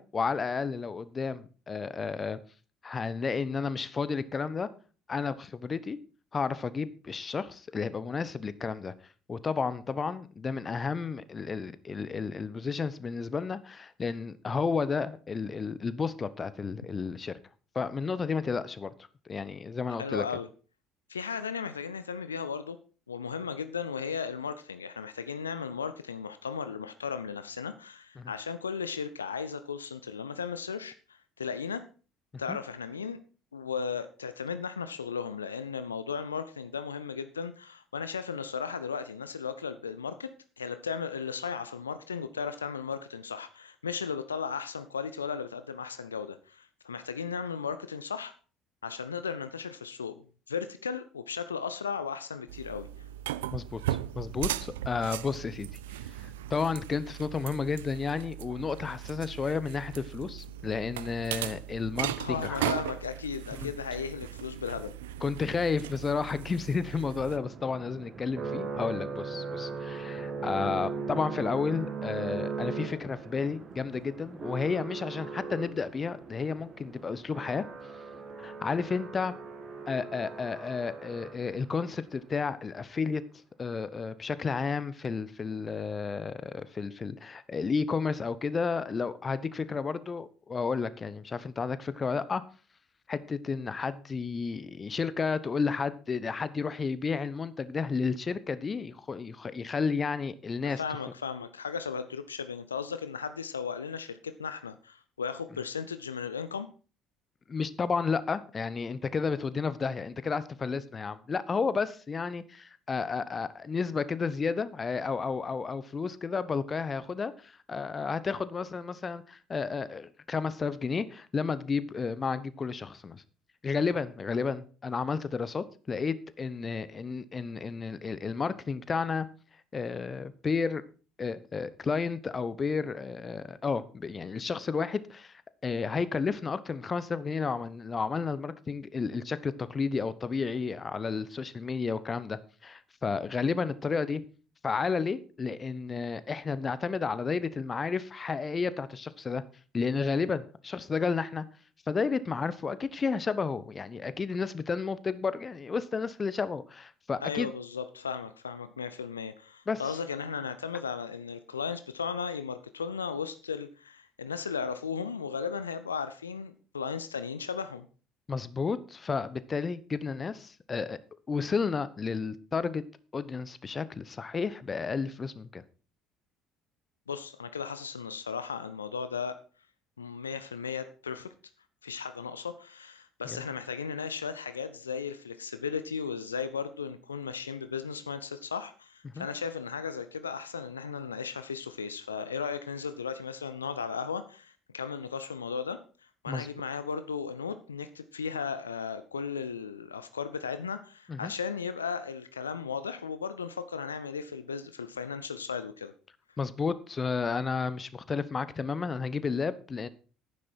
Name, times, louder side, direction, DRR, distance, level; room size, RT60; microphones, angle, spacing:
voice 1, 0.0-2.4 2.8-4.7 5.1-6.0 6.3-8.9 9.3-17.3 17.7-18.9 19.3-20.2 28.2-28.3 32.5-32.6 53.5-55.7 56.0-62.7 63.6-63.7 65.2-77.6 78.4-79.3 79.9-83.2 83.6-92.4 93.1-100.8 107.5-123.2 123.6-129.3 129.7-130.8 131.2-144.2 144.6-149.4 149.7-151.4 151.9-157.5 159.7-159.8 168.3-171.0 171.3-172.8 173.1-175.6 183.2-183.4 189.0-189.3 196.3-196.5 201.1-201.3 206.4-209.9, left 5 dB, 30° left, 16 dB, 0.9 m, -32 dB
voice 2, 20.0-20.5 21.1-22.8 23.1-31.8 32.4-33.2 33.5-40.3 40.6-48.3 48.8-52.9 62.2-64.9 100.6-106.7 157.2-167.9 177.1-179.4 180.0-181.3 181.8-195.8 196.2-205.9, left 6 dB, 80° left, 12 dB, 0.4 m, -36 dB
sound 1, 52.5-67.4, right 12 dB, 75° right, 0.4 m, -38 dB
sound 2, 65.7-81.8, right 5 dB, 40° right, 2.5 m, -39 dB
10.5 x 9.9 x 4.5 m, 0.38 s
figure-of-eight pair, 55°, 0 cm